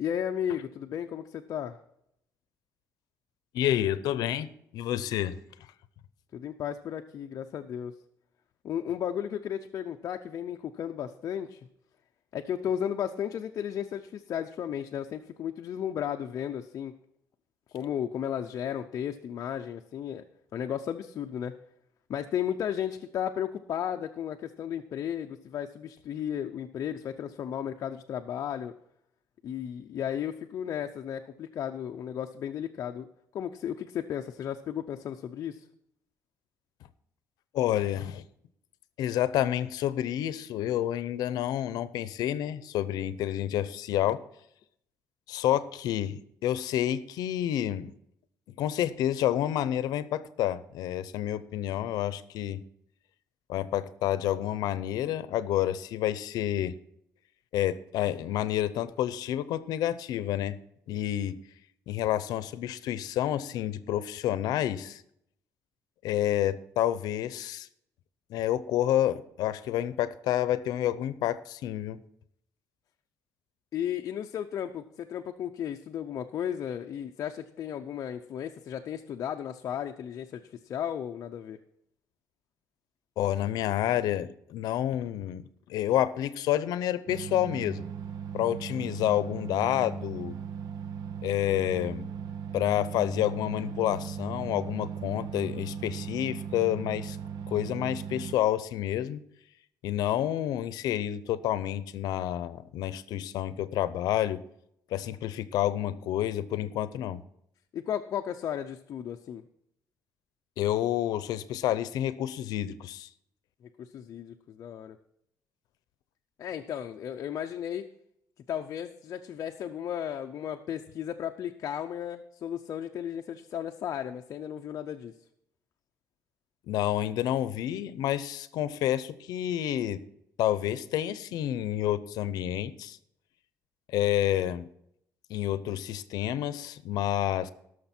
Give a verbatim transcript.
E aí, amigo, tudo bem? Como que você tá? E aí, eu tô bem. E você? Tudo em paz por aqui, graças a Deus. Um, um bagulho que eu queria te perguntar, que vem me inculcando bastante, é que eu tô usando bastante as inteligências artificiais ultimamente, né? Eu sempre fico muito deslumbrado vendo, assim, como, como elas geram texto, imagem, assim, é é um negócio absurdo, né? Mas tem muita gente que está preocupada com a questão do emprego, se vai substituir o emprego, se vai transformar o mercado de trabalho. E, e aí eu fico nessas, né? É complicado, um negócio bem delicado. Como que você- o que que você pensa? Você já se pegou pensando sobre isso? Olha, exatamente sobre isso eu ainda não, não pensei, né, sobre inteligência artificial. Só que eu sei que, com certeza, de alguma maneira vai impactar. É, Essa é a minha opinião. Eu acho que vai impactar de alguma maneira. Agora, se vai ser é, a maneira tanto positiva quanto negativa, né? E em relação à substituição, assim, de profissionais, é, talvez. É, ocorra, eu acho que vai impactar, vai ter um- algum impacto sim, viu? E, e no seu trampo, você trampa com o quê? Estuda alguma coisa? E você acha que tem alguma influência? Você já tem estudado na sua área inteligência artificial ou nada a ver? Ó, na minha área, não, é, eu aplico só de maneira pessoal mesmo, para otimizar algum dado, para fazer alguma manipulação, alguma conta específica, mas coisa mais pessoal assim mesmo, e não inserido totalmente na, na instituição em que eu trabalho, para simplificar alguma coisa, por enquanto não. E qual, qual que é a sua área de estudo, assim? Eu sou especialista em recursos hídricos. Recursos hídricos, da hora. É, então, eu, eu imaginei que talvez já tivesse alguma, alguma pesquisa para aplicar uma solução de inteligência artificial nessa área, mas você ainda não viu nada disso. Não, ainda não vi, mas confesso que talvez tenha sim em outros ambientes, em outros sistemas, mas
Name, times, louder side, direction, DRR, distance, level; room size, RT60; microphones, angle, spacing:
voice 1, 0.0-1.8 6.3-7.9 8.6-11.7 12.3-16.9 17.7-20.2 20.5-21.5 22.1-28.7 29.4-33.1 33.3-35.7 73.7-81.6 107.7-109.4 113.8-115.0 116.4-117.9 118.5-125.1, left 9 dB, 50° left, 5 dB, 0.6 m, -34 dB
voice 2, 3.5-4.5 4.7-5.4 37.5-38.2 39.0-44.2 45.3-47.9 48.6-52.6 53.5-56.8 57.5-60.6 60.9-61.4 61.9-65.0 66.0-67.7 68.3-72.0 83.2-87.8 88.3-90.4 91.2-92.1 92.5-97.2 97.5-99.2 99.8-104.4 104.9-107.2 110.6-113.1 126.7-130.0 130.4-133.0 133.9-134.7 135.3-137.5, left 12 dB, 90° left, 15 dB, 0.7 m, -29 dB
sound 1, 87.1-98.4, right 8 dB, 75° right, 0.7 m, -38 dB
17.5 x 6.6 x 4.3 m, 0.74 s
cardioid pair, 155°, 6 cm